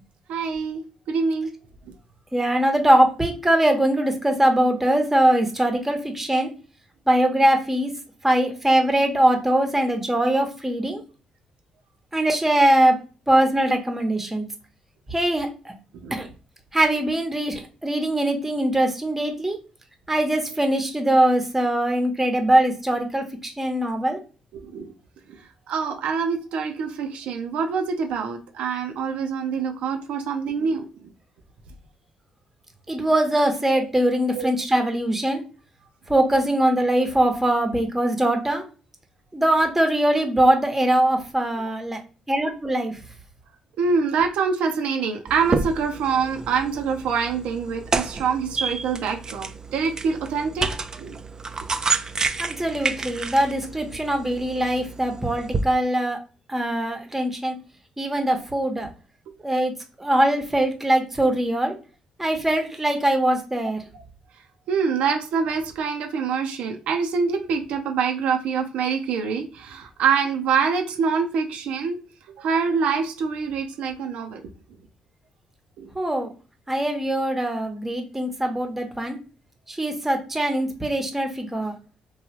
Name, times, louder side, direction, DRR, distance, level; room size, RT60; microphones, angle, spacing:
voice 1, 0.3-1.5 16.0-16.1 24.5-24.9 25.3-25.4 25.7-30.9 33.7-33.9 34.3-34.5 43.8-50.7 51.0-51.2 63.9-64.0 64.7-72.0 72.3-74.4 75.8-75.9, right 5 dB, 80° right, 3 dB, 0.6 m, -25 dB
voice 2, 2.3-6.5 7.1-7.9 8.2-11.0 12.1-13.0 13.3-14.5 15.1-15.7 16.1-16.3 16.7-19.6 20.1-24.2 32.9-35.4 36.1-38.6 39.3-42.0 42.3-43.0 52.4-56.2 56.5-57.6 58.0-58.9 59.4-59.7 60.0-61.7 62.2-63.8 76.0-76.3 76.7-79.2 79.7-81.7, right 1 dB, 15° right, 4 dB, 0.9 m, -22 dB
sound 1, 45.3-55.6, right 4 dB, 35° right, 0.4 m, -30 dB
3.0 x 2.3 x 2.9 m, 0.36 s
supercardioid pair, 70°, 2 cm